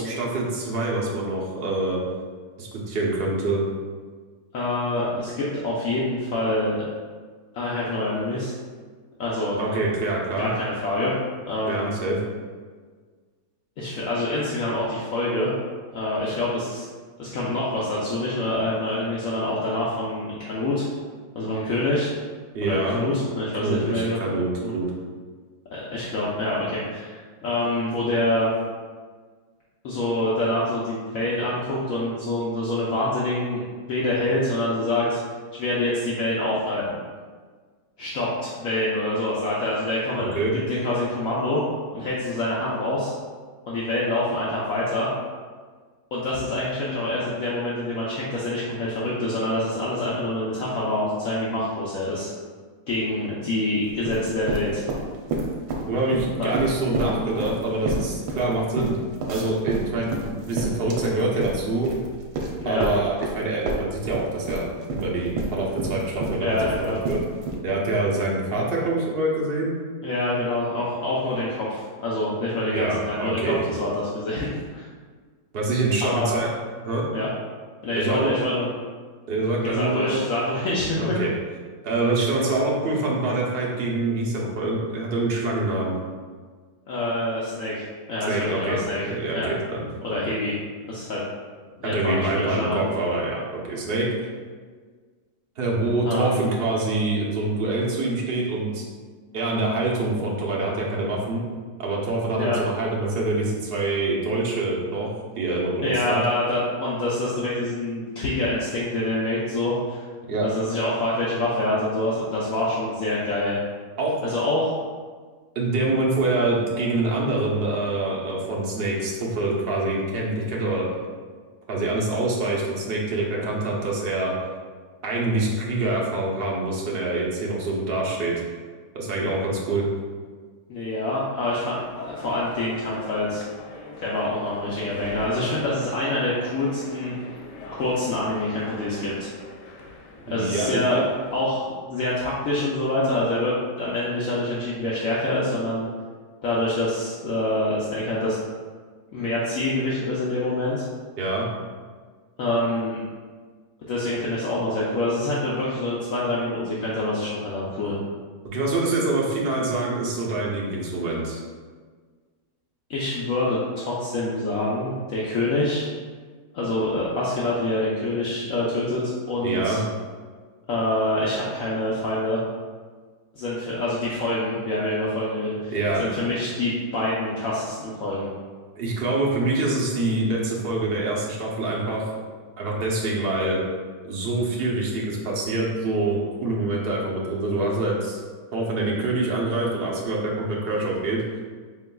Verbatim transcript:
Staffel zwei, was man noch äh, diskutieren könnte. Äh, es gibt auf jeden Fall I Have No Enemies. Also, okay, ja, klar. Gar keine Frage. Ähm, ja, safe. Ich, also insgesamt auch die Folge. Äh, ich glaube, es, es kommt noch was dazu, nicht nur I Have No Enemies, sondern auch danach von Kanut, also vom König. Ja, Kanut. Ich weiß nicht mehr. Kanut, Kanut. Ich glaube, ja, okay. Ähm, wo der so danach so die Wellen anguckt und so, so eine wahnsinnigen Rede hält und dann so sagt, ich werde jetzt die Wellen aufhalten. Stoppt Wellen oder sowas, sagt er. Also der kommt, okay. Gibt dem quasi ein Kommando und hält so seine Hand raus und die Wellen laufen einfach weiter. Und das ist eigentlich auch erst in dem Moment, in dem man checkt, dass er nicht komplett verrückt ist, sondern dass es alles einfach nur eine Metapher war, um zu zeigen, wie machtlos er ist gegen die Gesetze der Welt. Da habe ich gar nicht so nachgedacht, aber das ist klar, macht Sinn. Also, ich meine, ein bisschen verrückt sein gehört ja dazu, aber ja. Ich meine, man sieht ja auch, dass er über die, hat auch der zweiten Staffel ja, ja. Der hat ja seinen Vater, glaube ich, sogar gesehen. Ja, genau, auch, auch nur den Kopf. Also, nicht mal die ganzen, ja, nur okay. Den Kopf des Vaters gesehen. Was ich in Schauen zeige. Hm? Ja. Nee, ich wollte nicht mal. Ich sag ruhig, sag ruhig. Okay. Äh, was ich dann zwar auch cool fand, war der Fight gegen, wie hieß der nochmal? Er hatte einen Schlangennamen. Äh, Snake. Ja, Snake, okay. Snake. Ja, okay. Ja. Oder Heavy. Das ist halt. Hatte wie mein Kopf, aber ja, okay, Snake. Äh, wo ah. Thorfinn quasi in so einem Duell zu ihm steht und er an der Haltung von Thor, der hat ja keine Waffen, aber Thorfinn hat ja so eine Haltung, dass er diese zwei Deutsche noch, die er benutzt ja, hat. Ja, da, und dass das direkt diesen Kriegerinstinkt, der der merkt, so. Ja. Also, dass ich auch fragt, welche Waffe er hat und sowas, und das war schon sehr geil. Auch, also auch in dem Moment, wo er gegen einen anderen äh, von Snakes Truppe quasi kennt, nicht kennt, aber quasi alles ausweicht und Snake direkt erkannt hat, dass er eigentlich Kriegererfahrung haben muss, wenn er jetzt hier noch so gut dasteht. Das war eigentlich auch ganz cool. Ja, aber ich fand vor allem den Kampf halt, der war auch noch ein richtiger Banger. Also ich finde, das ist einer der coolsten kurzen Anime-Kämpfe, die es gibt. Das ist ja, ja auch sehr taktisch und so weiter. Also er wird am Ende nicht dadurch entschieden, wer stärker ist, sondern dadurch, dass äh, Snake halt das mehr Zielgewicht ist in dem Moment. Ja. Ähm, deswegen finde ich es auch noch sehr cool. Es ist halt nur wirklich so zwei, drei Minuten Sequenz, aber es ist schon verdammt cool. Okay, was würdest du jetzt aber final sagen, ist so dein Lieblingsmoment? Ich würde trotzdem sagen, der König, also äh, Askeladd, wie er den König äh, tötet und ja. äh, ich habe keine Feinde, sind für, also die Folgen, wir haben ja über Folgen geredet, ja. sind für mich die beiden krassesten Folgen. Ich glaube, für mich ist es die letzte Folge der ersten Staffel einfach, einfach deswegen, weil so viel Wichtiges passiert, so coole Momente einfach mit drin sind. Du hast halt auch, wenn er den König angreift und Askeladd der komplett Crash geht.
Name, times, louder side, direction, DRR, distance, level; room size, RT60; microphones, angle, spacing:
voice 1, 0.0-2.0 2.6-3.6 9.6-10.5 11.7-12.2 22.5-23.0 23.6-24.9 40.3-40.5 55.8-59.0 59.3-61.9 62.6-67.2 67.6-69.7 72.7-73.7 75.5-76.5 76.8-77.0 77.9-78.3 79.3-80.2 81.0-81.3 81.8-86.0 88.3-90.2 91.8-94.1 95.6-98.8 99.3-101.4 101.8-105.1 105.4-106.2 110.3-110.5 114.0-114.2 115.5-120.9 121.7-124.3 125.0-128.4 128.9-129.9 140.3-141.1 151.2-151.5 158.4-161.4 169.4-169.8 175.7-176.0 178.8-182.1 182.6-183.6 184.0-188.2 188.5-191.2, right 2 dB, 50° right, -3 dB, 0.8 m, -25 dB
voice 2, 4.5-6.8 7.5-8.5 9.2-9.6 10.4-11.1 11.5-11.9 13.8-15.5 15.9-16.9 17.2-20.8 21.3-22.1 22.6-24.2 24.6-24.7 25.7-28.5 29.8-33.6 33.9-35.2 35.6-37.0 38.0-41.6 41.9-43.1 43.7-45.1 46.1-52.3 52.9-54.8 56.4-56.6 62.6-62.9 66.4-67.0 70.0-74.8 76.0-76.4 77.1-77.3 77.8-78.7 79.7-81.0 86.9-89.1 89.3-89.5 90.0-90.6 90.9-91.2 91.8-92.8 96.1-96.4 102.4-102.6 105.8-110.0 110.4-113.6 114.2-114.8 123.4-123.5 130.7-133.4 134.0-137.1 137.8-139.3 140.3-141.0 141.3-145.9 146.4-148.4 149.1-150.8 152.4-153.0 153.9-157.9 162.9-165.9 166.5-169.8 170.7-172.4 173.3-178.3, left 1 dB, 65° left, -6 dB, 0.9 m, -26 dB
sound 1, 53.9-55.8 56.1-63.4 63.7-67.6, right 3 dB, 80° right, 1.2 m, -29 dB
sound 2, 131.4-141.5, left 3 dB, 90° left, 1.3 m, -41 dB
4.6 x 3.9 x 2.3 m, 1.5 s
omnidirectional pair, 1.8 m